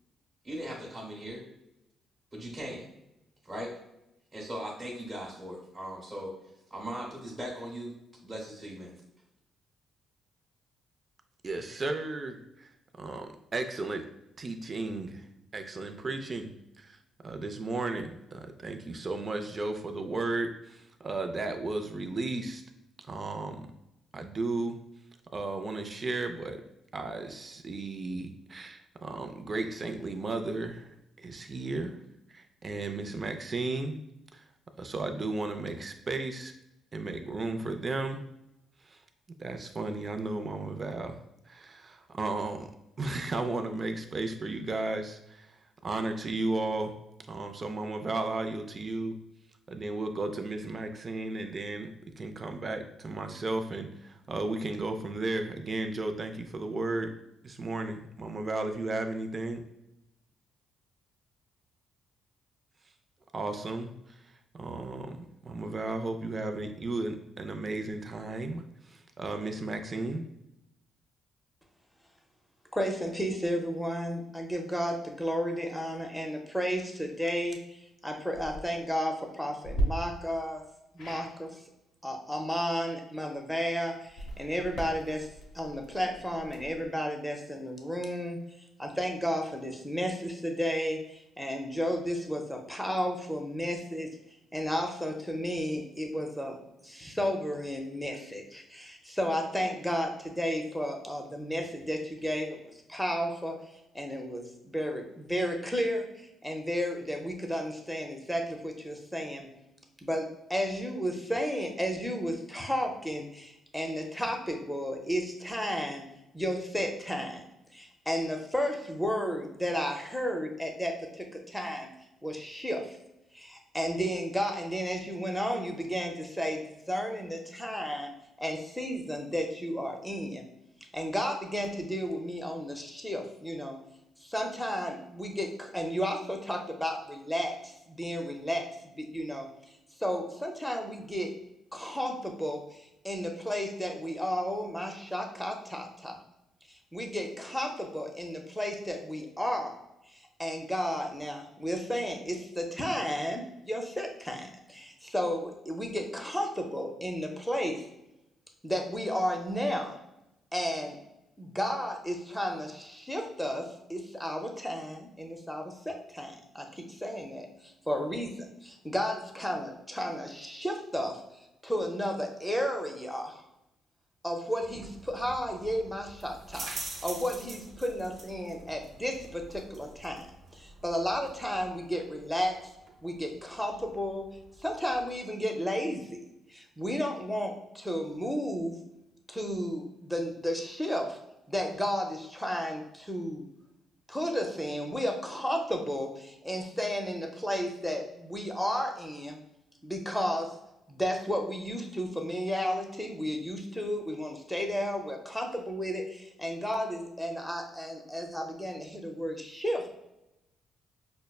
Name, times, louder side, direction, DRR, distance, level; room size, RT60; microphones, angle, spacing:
voice 1, 0.4-1.4 2.3-2.9 3.4-3.7 4.3-6.3 6.7-7.9 8.2-8.9, equal, 15° right, -5 dB, 1.0 m, -39 dB
voice 2, 11.4-12.7 13.0-14.1 14.4-15.3 15.5-16.5 16.8-17.0 17.2-22.6 23.1-23.7 24.1-24.8 25.3-26.6 26.9-32.0 32.3-34.0 34.3-34.4 34.8-36.5 36.9-38.3 38.9-39.0 39.4-42.7 43.0-45.5 45.8-47.0 47.3-49.2 49.7-57.1 57.4-59.6 63.3-64.2 64.5-70.3, right 2 dB, 35° right, 6 dB, 0.4 m, -34 dB
voice 3, 72.7-80.6 80.9-81.6 82.0-85.3 85.5-88.4 88.8-94.1 94.5-96.6 96.8-103.6 103.9-109.5 110.0-116.1 116.3-117.4 117.7-121.9 122.2-123.0 123.3-130.5 130.9-133.8 134.2-139.5 140.0-141.3 141.7-146.2 146.7-149.7 150.1-157.8 158.6-160.0 160.5-161.0 161.4-171.2 171.6-173.4 174.2-176.7 177.0-180.3 180.5-182.6 183.0-184.3 184.6-186.2 186.5-188.8 189.3-191.2 191.5-193.5 194.1-199.4 199.8-200.5 200.9-209.9, equal, 5° left, 2 dB, 0.7 m, -33 dB
sound 1, 78.3-78.6 79.6-79.9 81.0-81.3 84.0-86.9, right 1 dB, 80° left, 0.7 m, -36 dB
sound 2, 174.6-185.2, right 3 dB, 60° right, 0.9 m, -46 dB
5.3 x 2.1 x 2.3 m, 0.89 s
cardioid pair, 90°, 0 cm